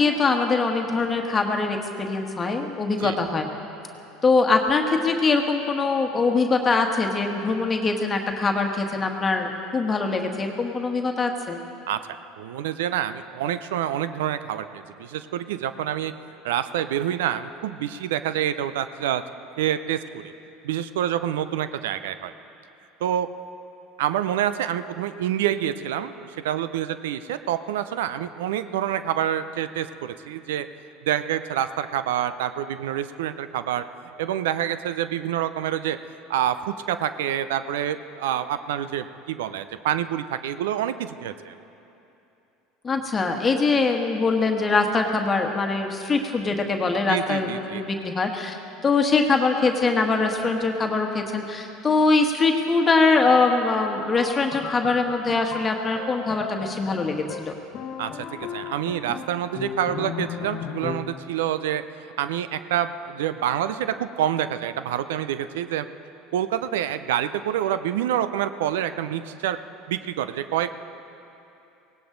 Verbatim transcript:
দিয়ে তো আমাদের অনেক ধরনের খাবারের এক্সপেরিয়েন্স হয়, জি। অভিজ্ঞতা হয়। তো আপনার ক্ষেত্রে কি এরকম কোনো অভিজ্ঞতা আছে যে ভ্রমণে গিয়েছেন, একটা খাবার খেয়েছেন, আপনার খুব ভালো লেগেছে। এরকম কোনো অভিজ্ঞতা আছে? আচ্ছা, ভ্রমণে যেয়ে না আমি অনেক সময় অনেক ধরনের খাবার খেয়েছি। বিশেষ করে কি যখন আমি রাস্তায় বের হই না, আমি খুব বেশি দেখা যায় এটা ওটা চা খেয়ে টেস্ট করি। বিশেষ করে যখন নতুন একটা জায়গায় হয়। তো আমার মনে আছে আমি প্রথম এ ইন্ডিয়ায় গিয়েছিলাম। সেটা হলো দুই হাজার তেইশ এ। তখন আছে না আমি অনেক ধরনের খাবার টে টেস্ট করেছি। যে দেখা গেছে রাস্তার খাবার, তারপরে বিভিন্ন রেস্টুরেন্টের খাবার এবং দেখা গেছে যে বিভিন্ন রকমের ওই যে আ ফুচকা থাকে, তারপরে আ আপনার ওই যে কি বলে? যে পানিপুরি থাকে, এগুলো অনেক কিছু খেয়েছি আমি। আচ্ছা, এই যে বললেন যে রাস্তার খাবার মানে স্ট্রিট ফুড যেটাকে বলে জি, জি, রাস্তায় জি, জি। বিক্রি হয়। তো সেই খাবার খেয়েছেন, আবার রেস্টুরেন্টের খাবারও খেয়েছেন। তো এই স্ট্রিট ফুড আর আম আম রেস্টুরেন্টের খাবারের মধ্যে আসলে আপনার কোন খাবারটা বেশি ভালো লেগেছিল? আচ্ছা ঠিক আছে। আমি রাস্তার মধ্যে যে খাবারগুলা খেয়েছিলাম সেগুলোর মধ্যে ছিল যে আমি একটা যে বাংলাদেশে এটা খুব কম দেখা যায়। এটা ভারতে আমি দেখেছি যে কলকাতাতে এক গাড়িতে করে ওরা বিভিন্ন রকমের ফলের একটা মিক্সচার বিক্রি করে যে কয়েক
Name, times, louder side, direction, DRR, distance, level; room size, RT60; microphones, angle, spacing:
voice 1, 0.0-3.4 4.2-11.6 42.8-48.6 48.8-57.5, left 3 dB, 25° left, 3 dB, 1.4 m, -23 dB
voice 2, 12.4-16.1 16.4-19.2 19.6-20.3 20.6-22.3 23.0-23.3 24.0-30.7 31.1-33.8 34.2-36.0 36.3-41.5 47.1-47.8 58.0-61.8 62.2-65.9 66.3-69.6 69.9-70.7, right 11 dB, 80° right, 13 dB, 0.5 m, -27 dB
sound 1, 54.2-61.2, left 8 dB, 45° left, 0.9 m, -36 dB
18.0 x 17.5 x 3.9 m, 2.8 s
hypercardioid pair, 80°, 0 cm